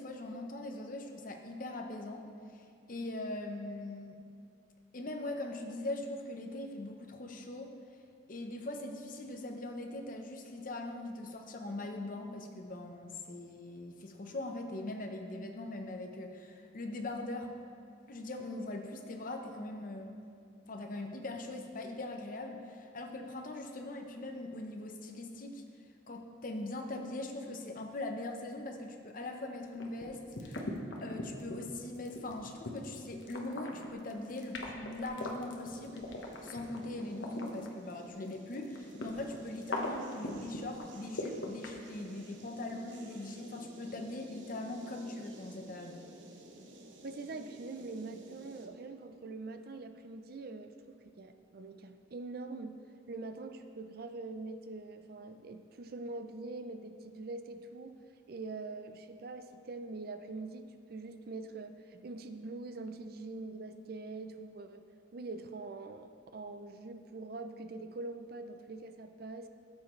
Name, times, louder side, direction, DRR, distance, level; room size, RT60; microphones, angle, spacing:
voice 1, 0.0-2.2 2.9-4.2 4.9-7.7 8.3-17.5 18.1-20.1 20.7-25.6 26.1-30.7 31.0-46.0, left 2 dB, 45° left, 4 dB, 0.8 m, -41 dB
sound 1, 29.7-37.9 38.3-41.7, left 2 dB, 75° left, 1.1 m, -40 dB
sound 2, 35.6-48.7, right 1 dB, 75° right, 0.9 m, -53 dB
voice 2, 47.0-52.8 53.1-58.0 58.3-64.8 65.1-69.5, right 3 dB, 50° right, 9 dB, 0.4 m, -44 dB
13.0 x 7.5 x 3.1 m, 2.3 s
head